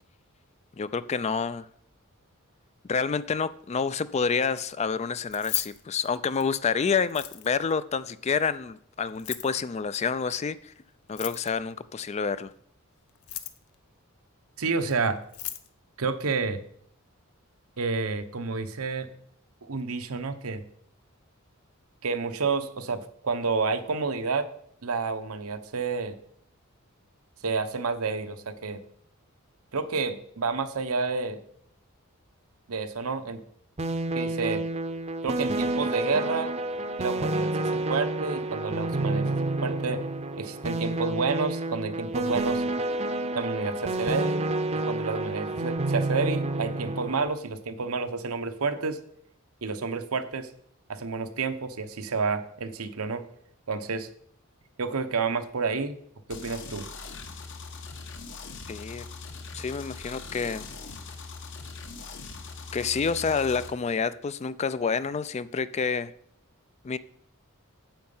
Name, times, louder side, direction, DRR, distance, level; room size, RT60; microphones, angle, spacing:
voice 1, 0.8-1.7 2.9-10.7 11.1-12.5 58.7-59.1 59.5-60.6 62.7-66.1 66.8-67.0, left 5 dB, 30° left, 15 dB, 0.4 m, -28 dB
Keys jangling, 5.2-6.6 7.0-7.7 9.1-9.6 11.0-11.7 13.1-13.7 14.9-15.0 15.2-15.7, left 13 dB, 90° left, 0.7 m, -36 dB
voice 2, 14.6-15.2 16.0-16.6 17.8-19.1 19.6-20.6 22.0-24.5 24.8-26.2 27.4-28.8 29.7-31.4 32.7-33.4 34.1-34.6 35.2-36.5 37.0-40.0 40.4-42.7 43.3-44.5 44.9-49.0 49.6-50.5 50.9-53.2 53.7-54.1 54.8-56.0 56.3-56.9, right 4 dB, 80° right, 9 dB, 0.9 m, -30 dB
sound 1, 33.8-47.3, right 2 dB, 30° right, 0.7 m, -29 dB
sound 2, 56.3-63.7, left 4 dB, 60° left, 1.2 m, -41 dB
9.0 x 7.6 x 5.5 m, 0.67 s
head